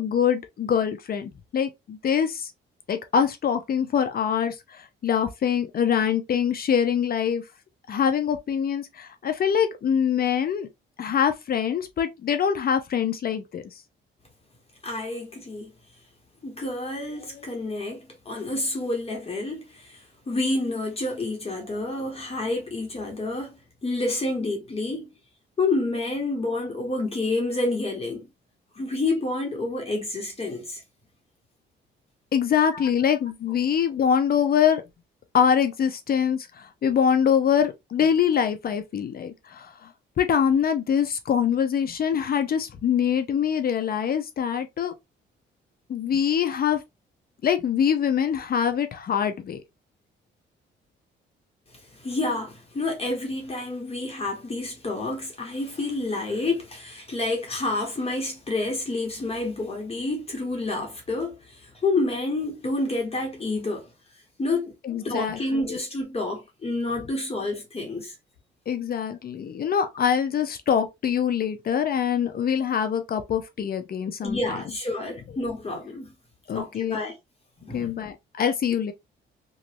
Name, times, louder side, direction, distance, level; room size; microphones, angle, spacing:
voice 1, 0.0-2.5 2.9-7.4 7.9-10.7 11.0-13.6 17.3-17.4 32.3-34.8 35.3-39.9 40.2-44.9 45.9-46.8 47.4-49.6 64.8-65.8 68.7-74.6 76.5-77.0 77.7-78.9, left 8 dB, 50° left, 0.6 m, -24 dB
voice 2, 14.8-15.7 16.4-23.5 23.8-25.1 25.6-28.3 28.7-30.8 32.7-32.9 51.9-63.9 64.4-64.7 65.0-68.1 74.2-76.1 76.5-77.2 77.6-77.9, left 2 dB, 30° left, 1.3 m, -29 dB
3.0 x 2.5 x 2.9 m
cardioid pair, 90°, 20 cm